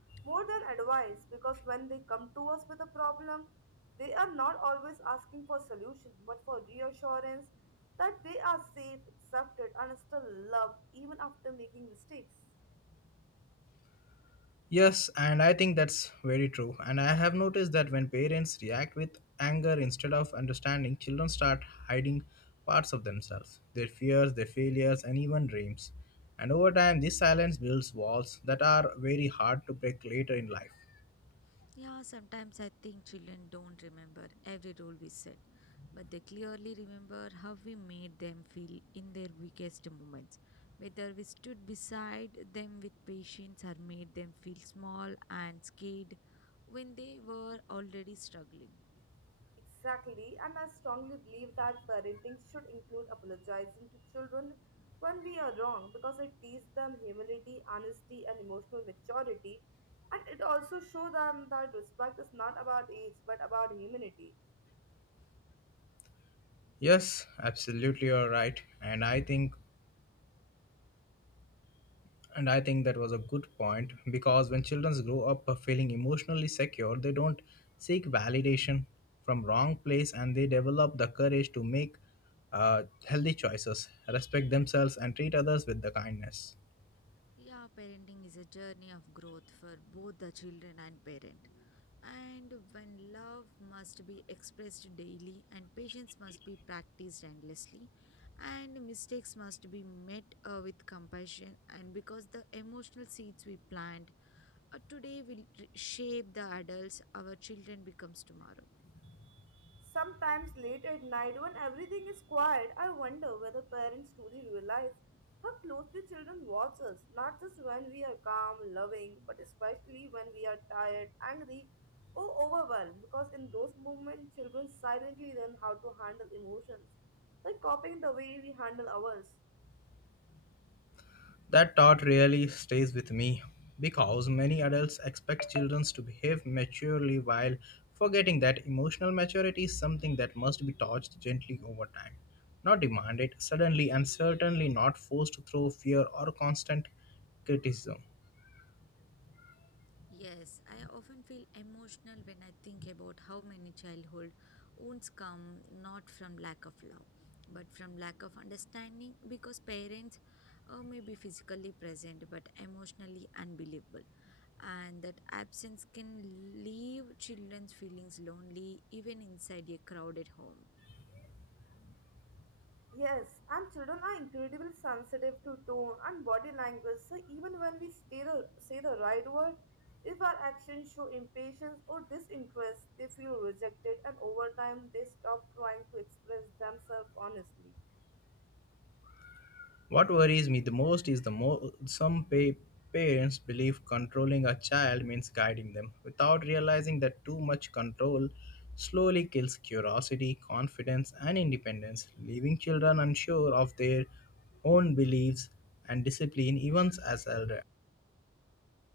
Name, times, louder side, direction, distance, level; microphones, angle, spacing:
voice 1, 0.2-3.5 4.0-7.5 8.0-9.0 9.3-12.3 49.8-53.9 54.1-54.6 55.0-59.6 60.1-64.3 109.9-114.9 115.4-121.7 122.1-126.9 127.4-129.3 172.9-179.6 180.0-187.7, right 3 dB, 90° right, 2.5 m, -38 dB
voice 2, 14.7-19.1 19.4-22.2 22.7-23.4 23.7-25.9 26.4-30.7 66.8-69.5 72.3-77.4 77.8-78.9 79.3-81.9 82.5-86.5 131.5-133.5 133.8-142.1 142.6-146.8 147.5-148.0 152.8-152.9 189.2-192.6 192.9-198.3 198.8-204.1 204.6-205.5 205.9-207.6, left 3 dB, 50° left, 1.0 m, -30 dB
voice 3, 31.7-48.8 87.4-91.7 92.0-108.6 150.1-157.0 157.5-170.7 204.5-204.6, left 3 dB, 85° left, 3.0 m, -47 dB
head